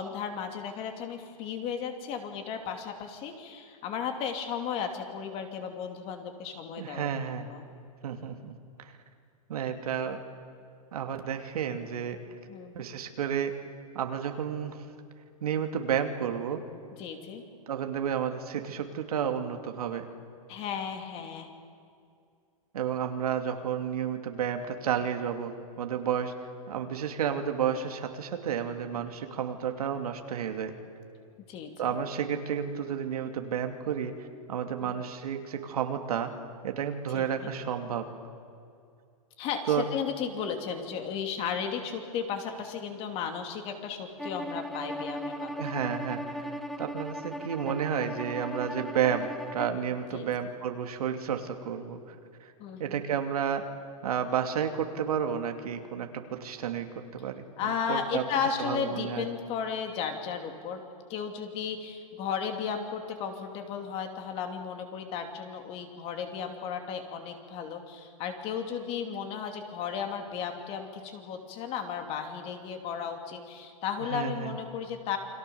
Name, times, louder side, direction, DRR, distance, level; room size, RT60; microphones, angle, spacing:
voice 1, 0.0-7.6 12.5-12.9 17.0-17.4 20.5-21.5 31.5-32.0 34.8-35.0 37.1-37.5 39.4-45.5 45.8-45.9 50.1-50.3 52.6-53.0 57.6-60.8 61.1-75.2, left 7 dB, 30° left, 5 dB, 2.9 m, -35 dB
voice 2, 6.8-7.5 8.0-8.9 9.5-10.2 10.9-12.2 12.7-13.6 13.9-14.8 15.4-16.7 17.7-20.1 22.7-30.7 31.8-36.3 36.6-38.1 39.7-39.8 45.6-52.1 52.4-52.5 52.8-53.7 54.0-58.2 58.6-59.3 74.1-74.6, right 8 dB, 85° right, 5 dB, 2.8 m, -31 dB
Bowed string instrument, 44.2-49.8, equal, ahead, 1.0 m, -37 dB
29.0 x 23.5 x 7.1 m, 2.4 s
supercardioid pair, 155°, 19 cm